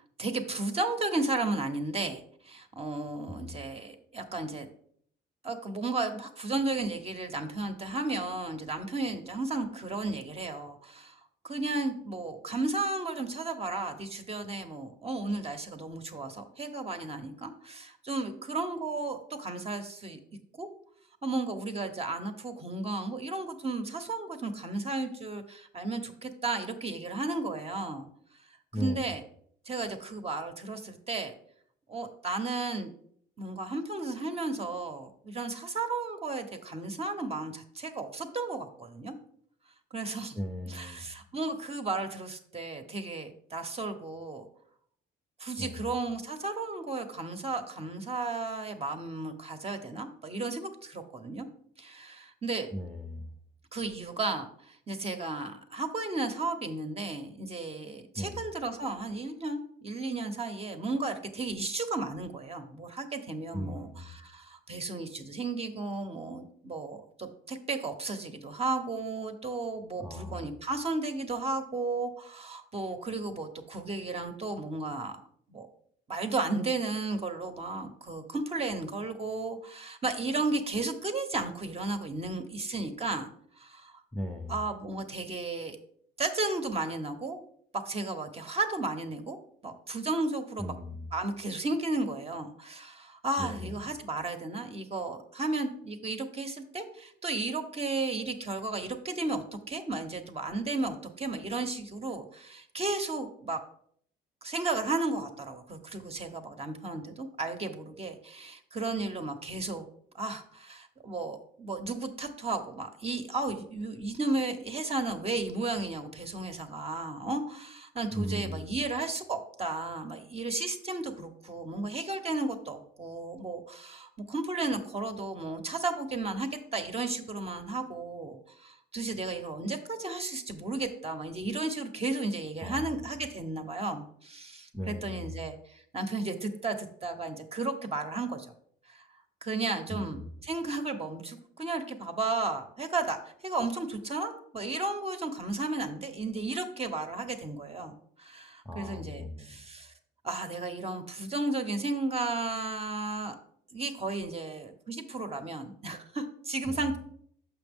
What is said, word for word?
되게 부정적인 사람은 아닌데 어 인제 약간 인제 아 그 뭔가 막 부정적인 얘기를 남편한테 하면 인제 남편이 인제 항상 그런 얘기를 해요. "그냥 뭐 감사한 걸 좀 찾아봐라. 네 주변에 뭐 어 오늘 날씨가 너무 좋아서 해가 많이 나니까 좀 그런 것도 감사할 수 있고 어 뭔가 우리가 이제 안 아프고 건강한 거 이런 거 좀 사소한 거 좀 감사할 줄 알면 좋겠다." 이렇게 얘기를 하는 거예요. 네. 근데 제가 이제 그 말을 들었을 때 어 나는 뭔가 한평생 살면서 이런 사사로운 거에 대해 감사하는 마음 자체가 없었던 것 같거든요. 그래서 네. 뭔가 그 말을 들었을 때 되게 낯설고 굳이 네. 그런 '사사로운 거에 감사 감사의 마음을 가져야 되나?' 막 이런 생각도 들었거든요. 근데 네. 그 이유가 이제 제가 하고 있는 사업이 있는데 인제 네. 최근 들어서 한 일 년, 일이 년 사이에 뭔가 이렇게 되게 이슈가 많은 거예요. 뭘 하게 되면 뭐 음. 배송 이슈도 생기고 뭐 뭐 또 택배가 없어지기도 하고 또 뭐 아. 물건이 파손되기도 하고 뭐 그리고 뭐 또 고객이랑 또 뭔가 뭐 말도 안 되는 걸로 막 그 컴플레인 걸고 막 이런 게 계속 끊이지 않고 일어나고 있는 있으니까 네. 아 뭔가 되게 짜증도 많이 나고 막 제가 막 이렇게 화도 많이 내고 막 부정적으로 막 음. 마음이 계속 생기는 거예요. '아 이거 네. 하지 말아야 되나? 이거 하면 이거 이렇게 했을 때 또 이렇게 일이 결과가 이렇게 되면 어떡해? 막 인제 또 뭐 안 되면 어떡해?' 막 이런 식으로 계속 막 생각을 하는 것 같더라고요. 그 그리고 제가 막 남편한테도 알게 모르게 그런 일로 막 계속 아 뭐 뭐 누구 탓도 막 이 "아우 이 이놈의 회사는 왜 이 모양이냐."고 배송 회사가 어? "난 도저히 막 음. 이해를 할 수가 없다." 막 이런 시스템도 그렇고 뭔가 해결되는 것도 없고 뭐 뭐 컴플레인을 걸어도 뭐 "찾아보기만 하겠다." 이런 식으로만 하고 "도대체 내가 이걸 언제까지 할 수 있을지 모르겠다." 막 인제 이런 식으로 계속 인제 얘기를 하는 아. 하게 됐나 봐요. 그랬더니 네. 인제 남편이 이제 듣다 듣다가 인제 그렇게 말을 한 거죠. "그냥 좀 음. 생각을 멈추고 그냥 이렇게 봐 봐. 해가 나 해가 엄청 좋잖아? 뭐 이런 거에 좀 감사하면 안 돼?" 인제 이렇게 말을 하게 된 거예요. 그래서 아 인제 네. '아 내가 이런 부정적인 생각이 거의 인제 구십 퍼센트 라면 지금 상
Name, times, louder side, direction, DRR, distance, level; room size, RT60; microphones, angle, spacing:
voice 1, 0.2-4.7 5.4-11.2 11.4-20.2 20.6-20.7 21.2-28.1 28.7-29.2 29.7-31.3 31.9-32.9 33.4-39.1 39.9-40.4 40.7-44.4 45.4-51.5 51.8-52.7 53.7-75.2 75.5-75.7 76.1-83.3 83.6-84.0 84.5-85.8 86.2-87.4 87.7-89.4 89.6-90.7 91.1-103.6 104.4-109.9 110.1-138.5 138.9-139.0 139.4-149.9 150.2-153.4 153.7-157.0, right 3 dB, 30° right, 6 dB, 0.8 m, -34 dB
voice 2, 3.3-3.6 28.7-29.0 40.3-41.0 45.6-45.9 52.7-53.3 58.1-58.4 63.5-64.1 70.0-70.5 84.1-84.6 90.6-91.1 93.4-93.8 118.1-118.7 132.6-133.0 134.7-135.3 139.9-140.2 148.7-149.5 156.6-156.8, equal, 5° left, 4 dB, 0.7 m, -37 dB
5.9 x 5.8 x 3.5 m, 0.64 s
cardioid pair, 90°, 20 cm